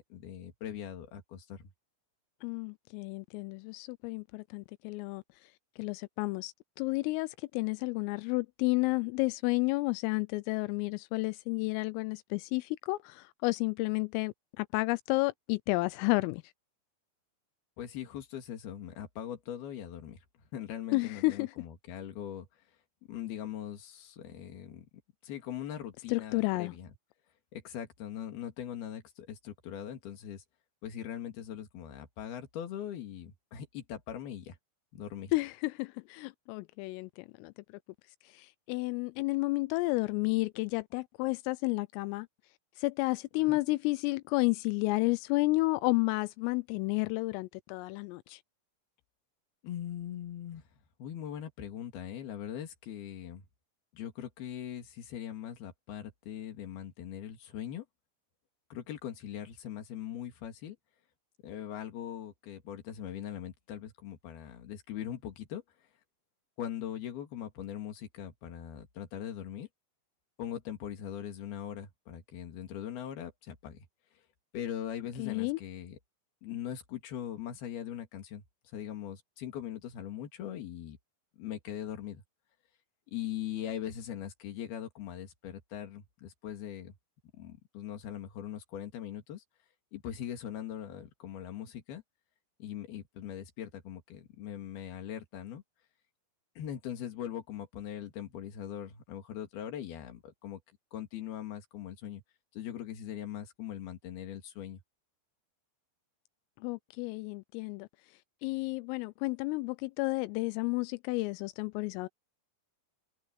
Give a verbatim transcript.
de previa a do a acostarme. Mm, okey, entiendo, eso es superimportante que lo que lo sepamos. ¿Tú dirías que tienes alguna rutina de sueño? O sea, antes de dormir, ¿sueles seguir algo en específico o simplemente apagas todo y te vas a dormir? Pues sí, justo es eso, me apago todo y a dormir. Realmente no tengo como que algo, mm, digamos, em, sí, como una rutina Estructurado. previa. Exacto, no no tengo nada ex estructurado, entonces, pues sí, realmente solo es como de apagar todo y y taparme y ya, dormir. Okey, entiendo, no te preocupes. Em, en el momento de dormir, que ya te acuestas en la cama, ¿se te hace a ti Ajá. más difícil conciliar el sueño o más mantenerlo durante toda la noche? Mm, uy, muy buena pregunta, ¿eh? La verdad es que yo creo que sí sería más la parte de mantener el sueño. Creo que el conciliar se me hace muy fácil. Eh, algo que ahorita se me viene a la mente, tal vez como para describir un poquito. Cuando llego como a poner música para tratar de dormir, pongo temporizadores de una hora para que dentro de una hora se apague. Pero hay veces en las Okey. que no escucho más allá de una canción. O sea, digamos, cinco minutos a lo mucho y me quedé dormido. Y hay veces en las que he llegado como a despertar después de, mm, pues, no sé, a lo mejor unos cuarenta minutos, y pues sigue sonando la como la música, y me y pues me despierta, como que me me alerta, ¿no? Entonces vuelvo como a poner el temporizador, a lo mejor de otra hora, y ya va como que continúa más como el sueño. Entonces yo creo que sí sería más como el mantener el sueño. Okey, entiendo. Y bueno, cuéntame un poquito de de esa música y de esos temporizadores.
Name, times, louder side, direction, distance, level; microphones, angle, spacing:
voice 1, 0.0-1.7 17.8-20.2 20.5-22.5 23.1-24.9 25.2-26.9 27.5-30.4 30.8-34.6 34.9-35.3 43.5-43.6 49.6-50.6 51.0-53.4 53.9-57.9 58.7-60.8 61.4-65.6 66.6-69.7 70.4-73.8 74.5-76.0 76.4-78.4 78.7-81.0 81.4-82.2 83.1-86.9 87.4-89.4 89.9-92.0 92.6-95.6 96.6-100.6 100.9-102.2 102.5-104.8, left 10 dB, 55° left, 4.1 m, -41 dB
voice 2, 2.4-5.2 5.8-16.4 20.9-21.5 26.1-26.8 35.3-37.5 38.3-42.3 42.8-48.4 75.2-75.6 106.6-107.9 108.4-112.1, left 23 dB, 85° left, 3.2 m, -31 dB
omnidirectional pair, 5.8 m